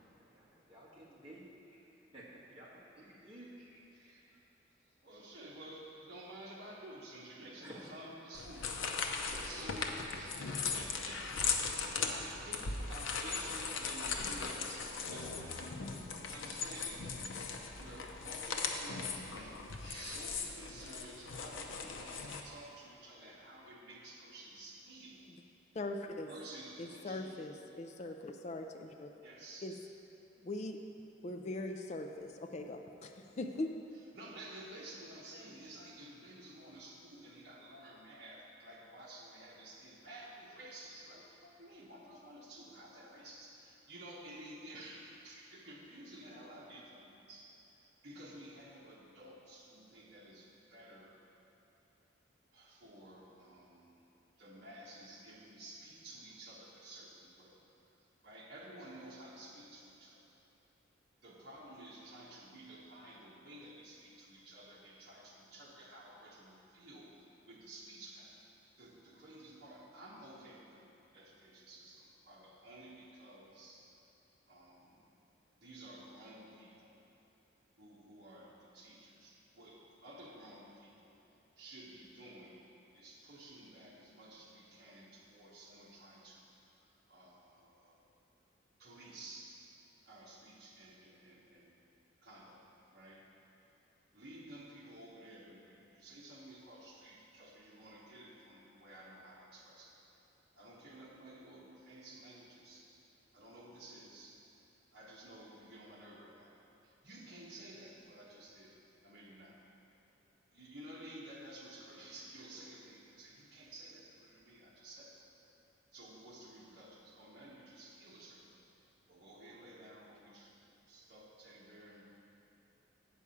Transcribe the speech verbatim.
了解你的，了解你。Well, shit, well, don't mind if I do, since you mentioned it. Surface, it's surface, it's surface, sorry to interrupt. Yes. It's, we, we're very surface. Okay, go. No, basically what I'm saying is like if they was going to school and you got to learn math, like Washington had this thing, math is racist. Like, what do you mean? One plus one is two. How's that racist? You know, it, it, it, it confuses the hell out of these kids because we have adults who think that is better for um, the masses if we speak to each other a certain way, right? Everyone knows how to speak to each other. The problem is trying to redefine the way that we speak to each other and try to interpret how others will feel with the speech pattern. The, the crazy part, I'm okay with the education system, uh, only because um, these are grown people who, who are the teachers. What other grown people should be doing is pushing back as much as we can towards someone trying to uh, police our speech and, and, and, and conduct, right? Leave them people over there. If you say something across the street, trust me, you're going to get it from the way I know how to express it. I don't care nothing like what fancy languages. I don't know what this is. I just know you get on my nerve. You can't say that, but I just did. I mean, not. You, you know what I mean? That, that's what's crazy. You'll say it. You can't say that. What do you mean? I just said it. So what's the repercussions? Oh, now you just illustrate it. Well, go ahead, lay down, put your stuff, teddy bear, and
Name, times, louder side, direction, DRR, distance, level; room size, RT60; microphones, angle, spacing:
voice 1, 0.1-1.4 1.7-4.4 7.6-7.8 8.9-9.0, right 1 dB, 30° right, -7 dB, 1.7 m, -55 dB
voice 2, 4.7-8.7 9.4-15.8 16.3-17.1 17.7-25.3 26.3-27.4 29.2-29.7 33.9-51.2 52.5-54.0 54.4-57.6 58.0-60.3 61.2-68.4 68.8-73.9 74.5-75.0 75.5-77.0 77.8-81.2 81.6-82.6 82.9-86.5 87.1-88.1 88.8-89.6 90.0-91.7 92.2-93.3 94.1-100.0 100.5-102.9 103.3-104.4 104.9-106.5 106.8-108.8 109.0-109.6 110.5-115.2 115.9-120.5 120.9-122.1, right 1 dB, 55° right, -6 dB, 1.2 m, -53 dB
sound 1, 8.3-22.4, left 5 dB, 85° left, 0.6 m, -39 dB
voice 3, 25.7-26.3 26.8-29.1 29.6-29.7 30.4-30.8 31.2-33.7, left 2 dB, 35° left, 4 dB, 0.4 m, -41 dB
8.5 x 4.8 x 7.0 m, 3.0 s
head